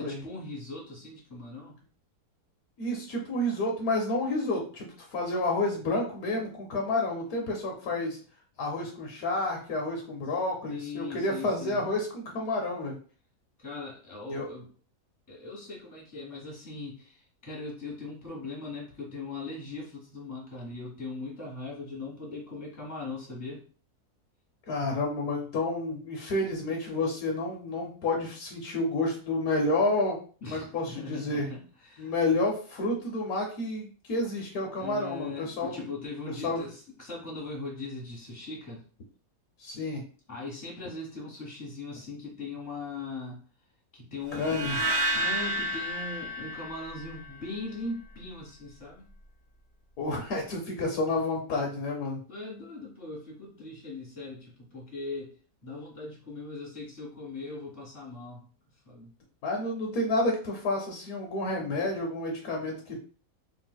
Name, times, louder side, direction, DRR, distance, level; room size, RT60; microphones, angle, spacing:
voice 1, 0.0-1.8 10.7-11.8 13.6-14.7 15.3-23.6 30.4-32.1 34.8-38.8 40.3-43.4 43.9-49.1 52.3-55.3 55.6-58.4 58.8-59.1, left 3 dB, 15° left, -4 dB, 1.2 m, -40 dB
voice 2, 2.8-8.2 8.6-13.0 14.3-14.5 24.7-30.2 30.5-31.5 32.0-35.8 36.3-36.6 39.6-40.0 44.3-44.8 50.0-52.2 59.4-63.0, left 2 dB, 70° left, 0 dB, 1.2 m, -30 dB
sound 1, 44.4-47.5, right 1 dB, 70° right, 1.2 m, -31 dB
3.6 x 2.6 x 2.2 m, 0.40 s
omnidirectional pair, 1.7 m